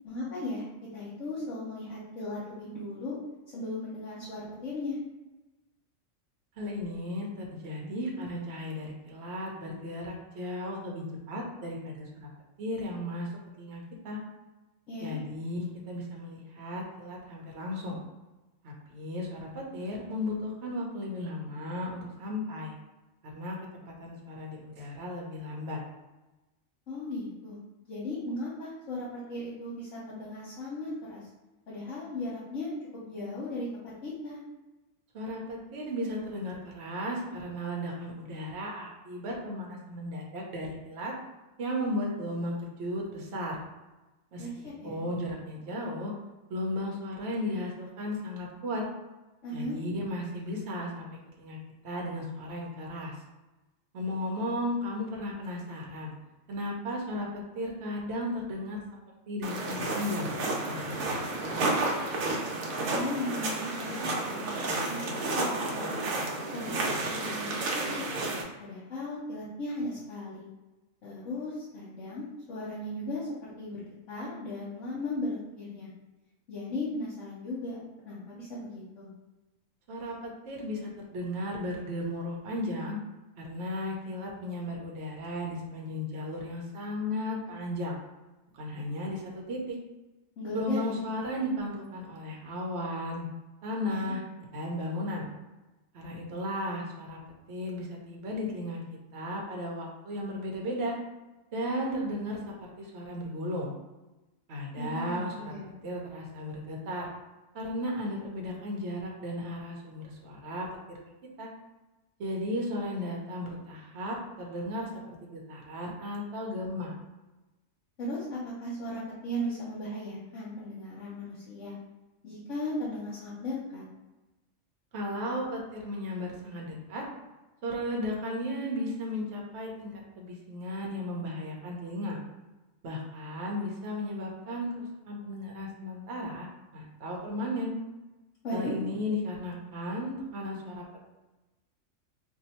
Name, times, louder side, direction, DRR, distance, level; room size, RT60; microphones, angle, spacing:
voice 1, 0.0-3.2 3.5-5.0 14.9-15.2 26.9-27.6 27.8-31.2 31.7-32.7 33.1-33.7 34.0-34.4 44.4-45.0 49.4-49.8 62.9-66.1 66.5-68.1 68.6-70.4 71.0-75.9 76.5-77.8 78.0-79.1 90.4-91.1 93.9-94.1 104.8-105.7 118.0-121.7 122.2-123.8 138.4-138.7, left 1 dB, 65° left, -8 dB, 1.2 m, -37 dB
voice 2, 6.6-12.3 12.6-13.3 13.6-14.2 15.0-18.0 18.6-22.7 23.3-23.6 23.8-25.8 35.1-41.1 41.6-43.6 44.3-46.1 46.5-48.8 49.5-51.1 51.4-51.6 51.8-53.1 53.9-56.1 56.5-58.8 59.3-60.4 60.6-61.3 61.5-61.7 79.9-83.0 83.4-88.0 88.5-89.8 90.5-93.2 93.6-94.2 94.5-95.3 95.9-97.2 97.5-98.8 99.1-101.0 101.5-102.4 102.8-103.7 104.5-105.5 105.8-107.1 107.5-110.7 111.4-111.5 112.2-116.9 124.9-127.1 127.6-132.2 132.8-136.5 136.7-137.7 138.5-140.8, left 1 dB, 60° right, -1 dB, 1.0 m, -35 dB
sound 1, 59.4-68.4, right 2 dB, 85° right, 1.1 m, -31 dB
2.7 x 2.6 x 4.3 m, 1.1 s
omnidirectional pair, 1.4 m